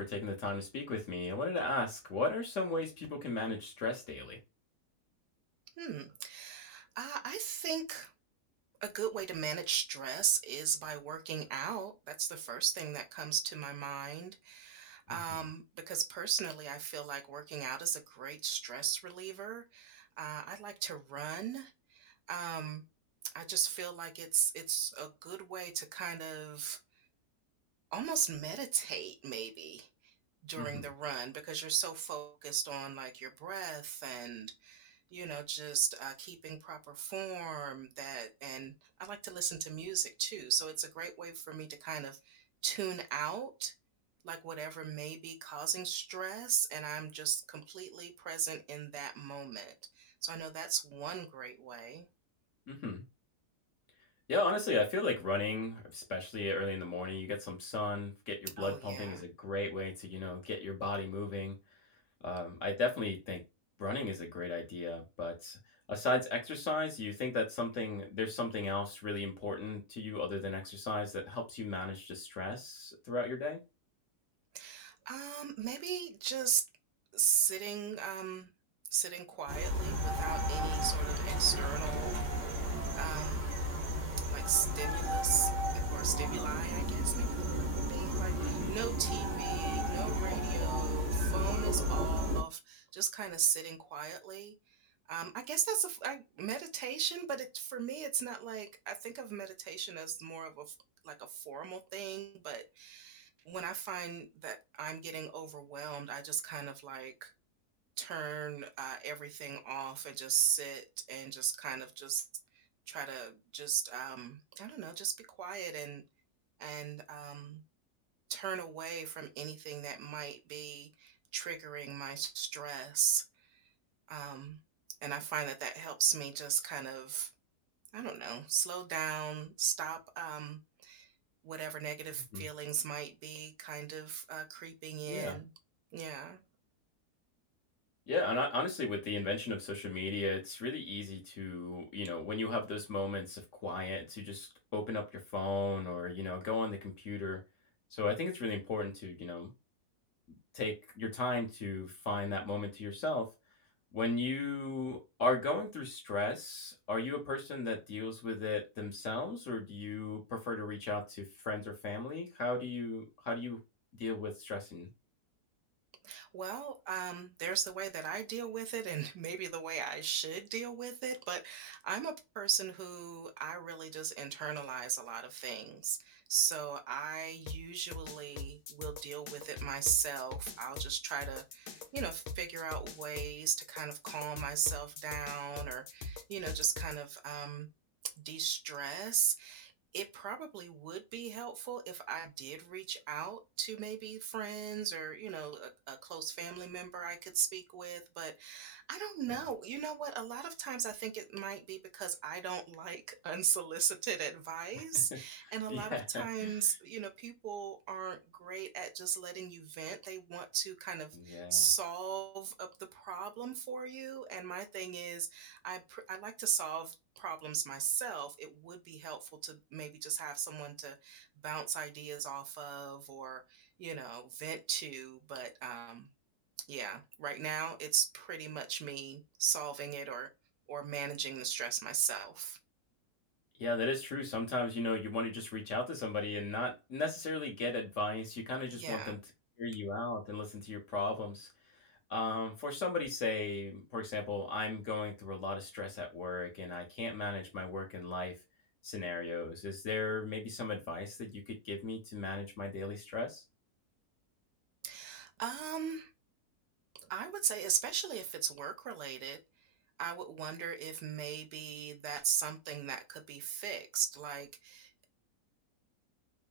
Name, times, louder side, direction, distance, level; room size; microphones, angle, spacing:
voice 1, 0.0-4.4 15.1-15.4 30.6-30.9 52.7-53.0 54.3-61.5 62.2-63.4 63.8-65.6 65.9-73.6 88.4-88.7 132.1-132.4 135.0-135.4 138.1-147.4 147.9-149.5 150.5-153.3 153.9-163.6 164.0-164.9 199.3-199.4 204.7-206.5 211.1-211.6 233.6-239.2 239.6-241.5 241.8-248.4 248.8-253.4, left 3 dB, 60° left, 0.9 m, -36 dB
voice 2, 5.8-8.1 8.8-22.8 23.3-26.8 27.9-30.1 30.4-38.7 39.0-43.7 44.2-52.1 58.6-59.2 74.5-76.6 77.1-78.5 78.9-82.1 83.0-83.5 84.3-85.5 85.9-94.5 95.1-100.7 101.0-107.3 108.0-112.2 112.6-116.0 116.6-117.6 118.3-123.2 123.5-123.6 124.1-124.6 125.0-127.3 127.9-131.1 131.4-135.5 135.9-136.4 166.0-187.7 188.2-226.1 226.7-230.3 230.7-232.6 238.7-239.2 254.8-256.1 257.0-259.4 260.0-265.1, right 9 dB, 85° right, 1.2 m, -37 dB
sound 1, 79.5-92.4, equal, 55° right, 1.0 m, -33 dB
sound 2, 177.5-187.0, left 4 dB, 90° left, 1.2 m, -42 dB
3.0 x 2.3 x 2.3 m
omnidirectional pair, 1.8 m